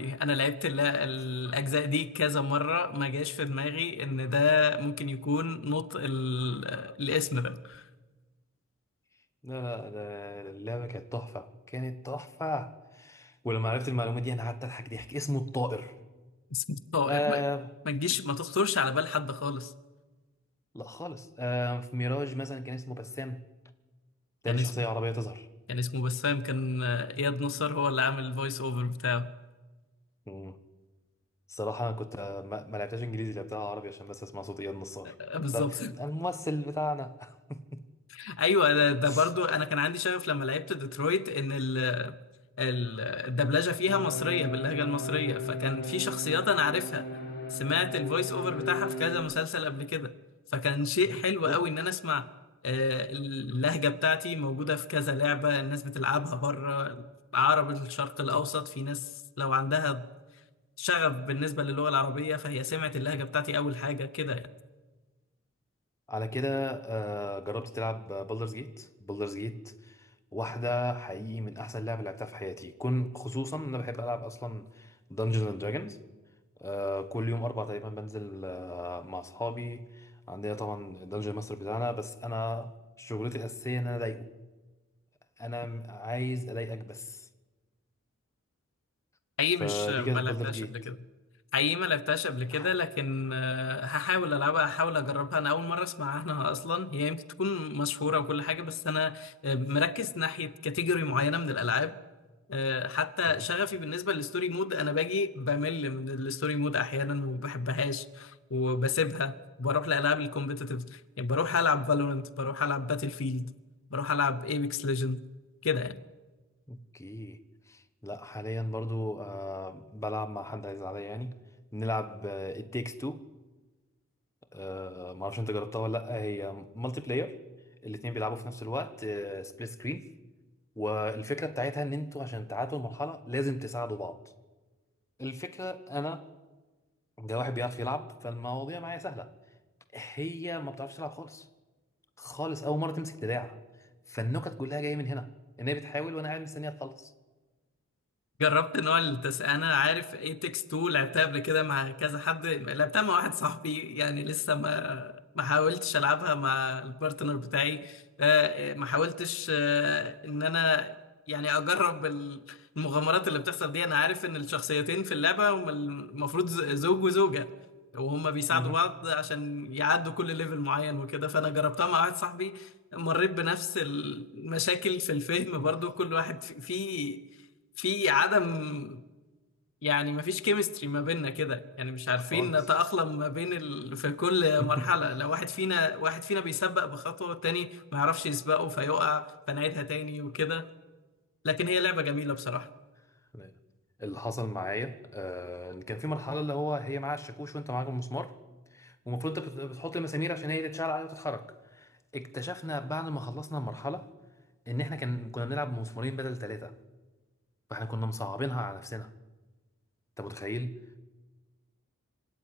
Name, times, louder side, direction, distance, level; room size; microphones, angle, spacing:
voice 1, 0.0-7.8 16.5-17.4 17.9-19.7 24.5-24.7 25.7-29.3 35.0-35.9 38.1-42.2 42.6-47.1 47.5-50.1 50.5-52.3 52.6-57.1 57.3-59.1 59.4-60.1 60.8-64.5 89.4-90.5 90.9-91.0 91.5-102.0 102.5-113.5 113.9-115.2 115.6-116.0 148.4-161.0 161.3-167.5 167.9-177.2 177.8-179.0 179.8-190.7 191.4-192.7, left 5 dB, 70° left, 0.8 m, -29 dB
voice 2, 9.4-15.9 17.0-17.7 20.7-23.4 24.4-25.5 30.3-30.6 31.5-35.1 35.5-37.8 39.1-39.3 45.4-45.6 51.1-51.2 51.4-51.6 66.1-76.0 76.6-84.3 85.4-87.3 89.6-90.7 92.5-92.7 103.3-103.4 116.7-117.4 117.7-121.4 121.7-123.2 124.5-127.4 127.8-130.1 130.8-134.2 135.2-136.2 137.2-139.3 139.9-141.5 142.2-143.6 144.1-145.3 145.6-147.1 168.5-168.8 175.6-175.7 182.3-182.5 184.6-184.9 193.3-193.5 194.0-198.4 198.7-204.1 204.7-206.7 207.7-209.1 210.2-210.8, left 1 dB, 15° left, 1.2 m, -34 dB
sound 1, 43.8-49.2, left 2 dB, 55° left, 5.8 m, -36 dB
25.0 x 17.0 x 9.8 m
head